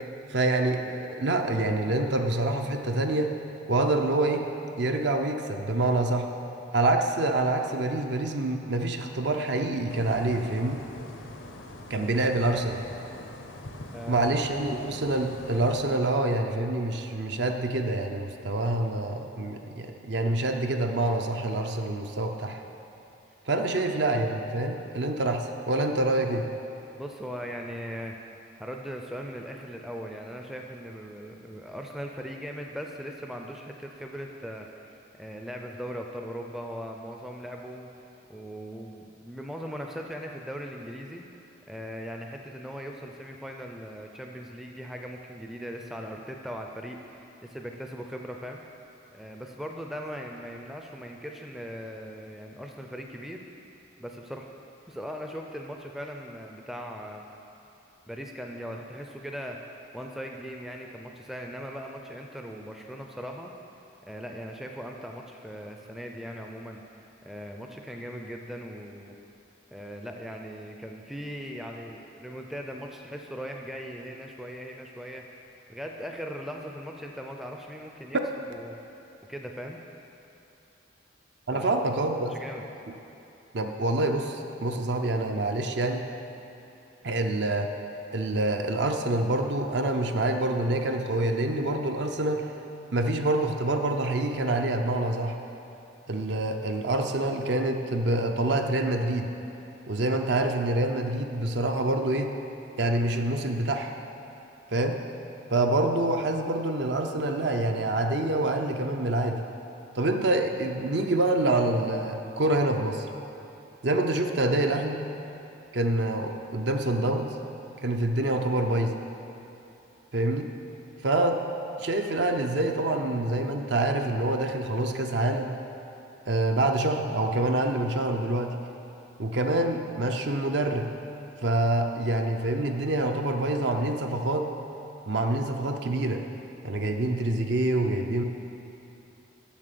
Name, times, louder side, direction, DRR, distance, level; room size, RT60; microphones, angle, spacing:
voice 1, 0.3-3.3 3.7-4.4 4.7-6.3 6.7-10.8 11.9-12.8 14.1-22.6 23.5-26.5 81.5-82.3 83.5-86.1 87.0-87.7 88.1-92.6 92.9-95.3 96.1-99.3 99.9-102.3 102.8-103.9 104.7-105.0 105.5-109.4 109.9-113.1 113.8-115.0 115.7-117.4 117.8-119.0 120.1-120.5 121.0-121.4 121.8-125.5 126.3-128.5 129.2-130.9 131.4-134.5 135.1-136.2 136.6-138.2, right 2 dB, 65° right, 4 dB, 0.6 m, -26 dB
sound 1, 9.9-15.9, left 1 dB, 85° left, 0.7 m, -44 dB
voice 2, 13.9-14.4 27.0-28.2 28.6-34.7 35.2-37.9 38.3-41.2 41.7-48.6 49.1-53.4 54.0-54.5 54.9-57.2 58.1-63.5 64.0-66.8 67.2-69.2 69.7-75.3 75.7-78.2 78.5-78.8 79.3-79.8 81.5-81.7 82.3-82.7, equal, ahead, 1 dB, 0.4 m, -39 dB
7.3 x 6.5 x 6.8 m, 3.0 s
head